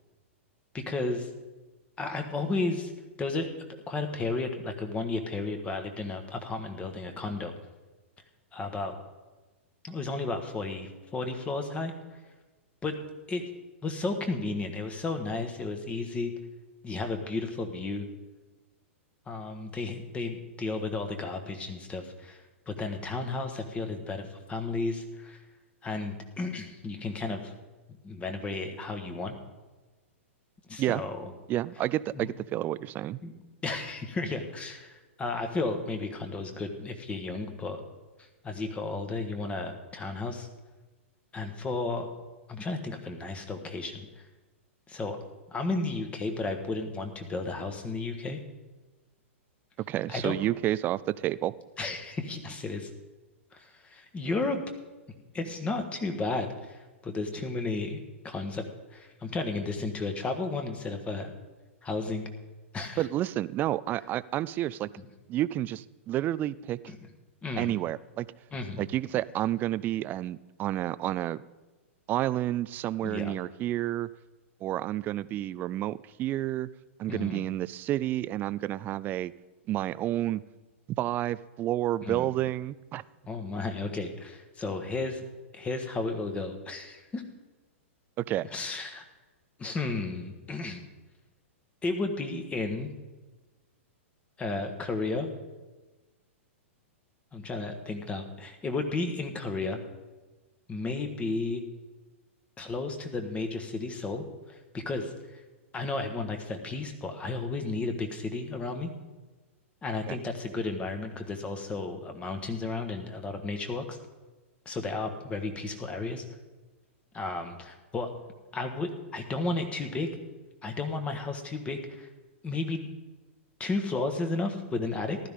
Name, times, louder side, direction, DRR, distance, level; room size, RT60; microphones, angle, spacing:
voice 1, 0.7-1.3 2.0-2.9 3.2-3.5 3.9-7.5 8.5-8.9 9.8-12.2 12.8-12.9 13.3-13.4 13.8-16.3 16.8-18.1 19.3-25.4 25.8-27.5 28.0-29.4 30.7-31.3 32.1-32.3 33.2-33.3 33.6-37.8 38.2-40.5 41.3-42.1 42.5-44.2 44.9-45.2 45.5-48.4 50.1-50.4 51.8-52.9 53.5-54.6 55.3-58.0 58.2-58.6 58.9-61.3 61.8-62.2 62.7-63.1 65.0-65.1 66.9-67.0 67.4-67.7 68.5-68.8 73.0-73.3 77.1-77.4 82.0-82.3 83.3-85.2 85.5-87.2 88.5-89.0 89.6-90.8 91.8-92.9 94.4-95.3 97.3-99.8 100.7-101.6 102.6-105.4 105.7-108.9 109.8-114.0 114.6-116.2 117.1-118.1 118.5-120.1 120.6-122.1 122.4-122.8 123.6-125.2, left 3 dB, 15° left, 6 dB, 1.4 m, -33 dB
voice 2, 31.5-33.2 49.9-51.5 63.0-64.9 65.3-66.9 67.6-68.3 68.8-71.4 72.1-74.1 74.6-76.7 77.0-79.3 79.7-80.4 81.0-83.0 88.2-88.5 110.1-110.2, right 14 dB, 25° right, 18 dB, 0.3 m, -30 dB
15.0 x 12.0 x 3.7 m, 1.2 s
hypercardioid pair, 130°, 7 cm